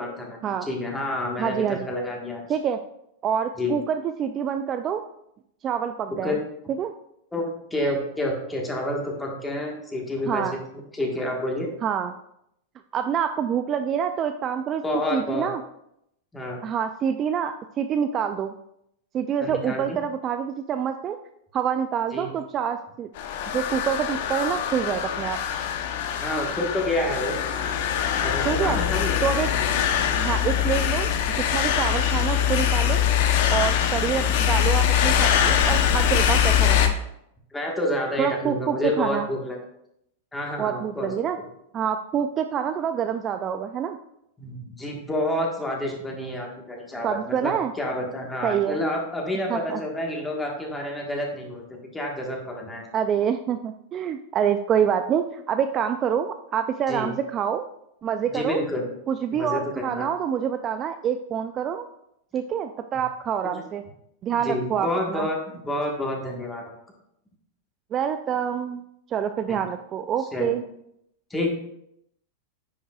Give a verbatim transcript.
और था मैंने, हाँ ठीक है, हाँ हाँ मैंने जी अभी हाँ जी, तड़का लगा दिया। ठीक है। और जी। कुकर की सीटी बंद कर दो, चावल पक गए हैं, कुकर। ठीक है। ओके ओके ओके, चावल तो पक गए हैं, सीटी भी बज हाँ रही, ठीक है, आप बोलिए। हाँ। अब ना आपको भूख लगी है ना, तो एक काम करो, इसकी बहुत सीटी बहुत। ना, हाँ। हाँ सीटी ना, सीटी निकाल दो। सीटी हाँ, वैसे निकाल ऊपर की दी। तरफ उठा के किसी चम्मच से हवा निकाल दो, जी। तो चार जो कुकर का ढक्कन है ना खुल जाएगा अपने आप। हाँ खुल तो गया है वो। अब खुल उसको गया। बाहर निकालिए। तो अब एक, हाँ एक प्लेट लो, जितना भी चावल खाना उसको निकालो, और कढ़ी रख डालो आप अपने हिसाब से, और खा के बताओ कैसा बना। मैं तो ज्यादा ही थोड़ा फूक डालूंगा, फूक के मुझे बहुत खाना, भूख लगा। हाँ हाँ बहुत ऑफ भूख कोर्स। लगी ना। हाँ फूक के खाना, थोड़ा गर्म ज्यादा होगा है ना। जी बहुत स्वादिष्ट बनी है आपकी कढ़ी चावल, स्वादिष्ट बना मतलब है। क्या बताएं, हाँ सही है। मतलब अब अभी ना पता चल रहा है कि लोग आपके बारे में गलत नहीं बोलते थे, क्या गजब का बना है। अरे अरे कोई बात नहीं। अब एक काम करो, आप इसे जी। आराम से खाओ, मजे जी करो। बिल्कुल। कुछ भी मजे और तो करें, खाना हाँ। हो तो मुझे बताना, एक फोन करो। ठीक है, तब तक आप खाओ कुछ। आराम से। ध्यान जी रखो आप बहुत अपना। बहुत बहुत बहुत धन्यवाद आपका। वेलकम। चलो फिर, थैंक ध्यान रखो, यू। ओके। चल। ठीक।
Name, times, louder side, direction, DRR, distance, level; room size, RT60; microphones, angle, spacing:
voice 1, 0.0-2.5 3.6-3.8 6.1-6.4 7.3-7.4 7.7-10.6 10.9-11.7 14.8-15.5 16.3-16.6 19.4-20.0 22.1-22.3 26.2-27.4 28.2-29.2 29.5-29.6 34.2-34.4 37.5-39.6 40.3-41.4 44.4-52.9 56.9-57.1 58.3-58.8 59.3-60.1 64.4-66.7 69.5-69.6 70.3-70.5 71.3-71.5, left 1 dB, 10° left, -1 dB, 1.4 m, -29 dB
voice 2, 1.4-1.8 2.5-2.8 3.2-5.0 5.6-6.4 6.8-6.9 10.3-10.5 11.8-12.1 12.9-14.8 15.1-15.6 16.6-18.5 19.1-21.2 21.5-23.1 23.5-25.4 28.4-28.8 29.2-29.5 30.2-33.0 33.5-36.9 38.2-39.3 40.6-41.4 41.7-44.0 47.0-47.7 48.4-48.8 49.5-49.8 52.9-57.7 58.0-58.6 59.1-61.9 62.3-63.8 64.2-65.3 67.9-68.8 69.1-70.6, right 8 dB, 30° right, 8 dB, 0.3 m, -26 dB
sound 1, 23.2-36.9, left 9 dB, 60° left, 0.7 m, -23 dB
9.8 x 5.2 x 2.4 m, 0.78 s
supercardioid pair, 140°, 0 cm